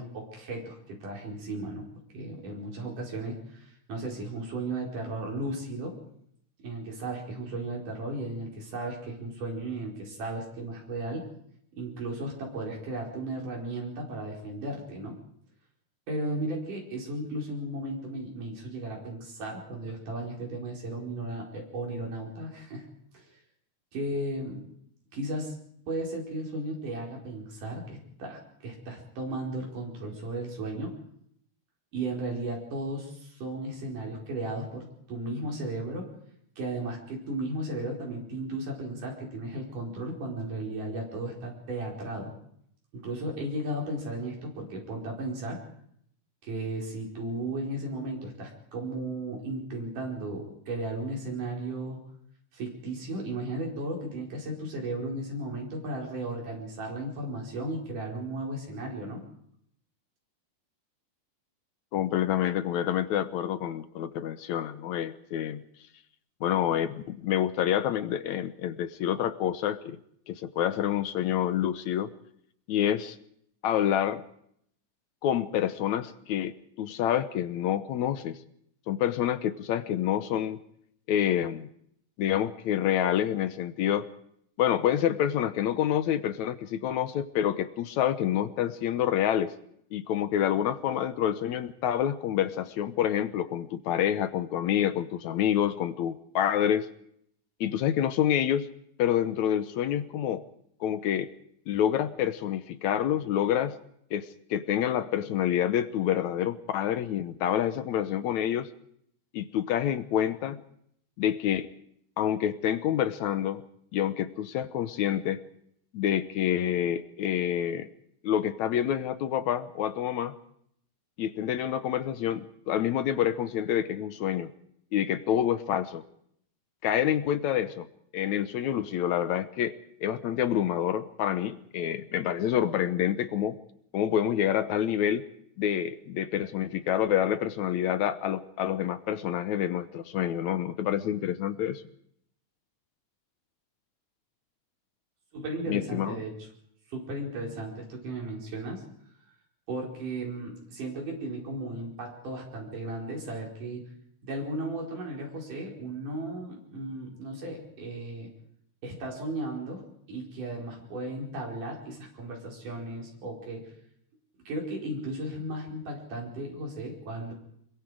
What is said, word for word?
objetos que traes encima, ¿no? Porque en muchas ocasiones, no sé si es un sueño de terror lúcido, en el que sabes que es un sueño de terror y en el que sabes que es un sueño y en el que sabes que no es real, incluso hasta podrías crearte una herramienta para defenderte, ¿no? Pero mira que eso incluso en un momento me, me hizo llegar a pensar, cuando yo estaba en este tema de ser onironauta, que quizás puede ser que el sueño te haga pensar que, está, que estás tomando el control sobre el sueño y en realidad todos son escenarios creados por tu mismo cerebro, que además que tu mismo cerebro también te induce a pensar que tienes el control cuando en realidad ya todo está teatrado. Incluso he llegado a pensar en esto porque ponte a pensar que si tú en ese momento estás como intentando crear un escenario ficticio, imagínate todo lo que tiene que hacer tu cerebro en ese momento para reorganizar la información y crear un nuevo escenario, ¿no? Completamente, completamente de acuerdo con, con lo que mencionas, ¿no? Este, bueno, eh, me gustaría también de- eh, eh, decir otra cosa que, que se puede hacer en un sueño lúcido y es hablar con personas que tú sabes que no conoces. Son personas que tú sabes que no son, eh, digamos que reales en el sentido, bueno, pueden ser personas que no conoces y personas que sí conoces, pero que tú sabes que no están siendo reales. Y como que de alguna forma dentro del sueño entablas conversación, por ejemplo, con tu pareja, con tu amiga, con tus amigos, con tus padres, y tú sabes que no son ellos, pero dentro del sueño es como, como que logras personificarlos, logras es, que tengan la personalidad de tus verdaderos padres y entablas esa conversación con ellos y tú caes en cuenta de que aunque estén conversando y aunque tú seas consciente de que eh, lo que estás viendo es a tu papá o a tu mamá y estén teniendo una conversación, al mismo tiempo eres consciente de que es un sueño y de que todo es falso. Caer en cuenta de eso en el sueño lúcido, la verdad es que es bastante abrumador para mí. Eh, me parece sorprendente cómo, cómo podemos llegar a tal nivel de, de personificar o de darle personalidad a, a los, a los demás personajes de nuestro sueño, ¿no? ¿No te parece interesante eso, Súper mi interesante, estimado? de hecho, súper interesante esto que me mencionas, porque mm, siento que tiene como un impacto bastante grande saber que de alguna u otra manera, José, uno, mm, no sé, eh, está soñando y que además puede entablar quizás conversaciones o que creo que incluso es más impactante, José, cuando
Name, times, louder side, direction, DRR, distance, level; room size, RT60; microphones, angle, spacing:
voice 1, 0.0-1.9 2.1-6.0 6.6-11.3 11.8-15.2 16.1-22.9 23.1-23.4 23.9-24.6 25.1-25.6 25.9-31.0 31.9-36.1 36.6-42.3 42.9-45.6 46.4-52.0 52.5-59.2 145.3-146.5 146.9-148.9 149.7-153.9 154.2-158.3 158.8-163.7 164.5-167.3, right 1 dB, 85° right, -1 dB, 6.3 m, -35 dB
voice 2, 61.9-65.6 66.4-70.0 70.3-72.1 72.7-73.2 73.6-74.2 75.2-78.4 78.9-80.6 81.1-81.7 82.2-84.1 84.6-89.5 89.9-96.9 97.6-98.7 99.0-100.4 100.8-101.3 101.7-103.8 104.1-108.7 109.3-110.6 111.2-111.7 112.2-113.6 113.9-115.4 115.9-117.9 118.2-120.3 121.2-124.5 124.9-126.0 126.8-127.9 128.1-129.8 130.0-133.6 133.9-135.2 135.6-141.8 145.7-146.2, left 10 dB, 70° left, 12 dB, 2.2 m, -27 dB
26.0 x 22.5 x 5.0 m, 0.69 s
omnidirectional pair, 3.6 m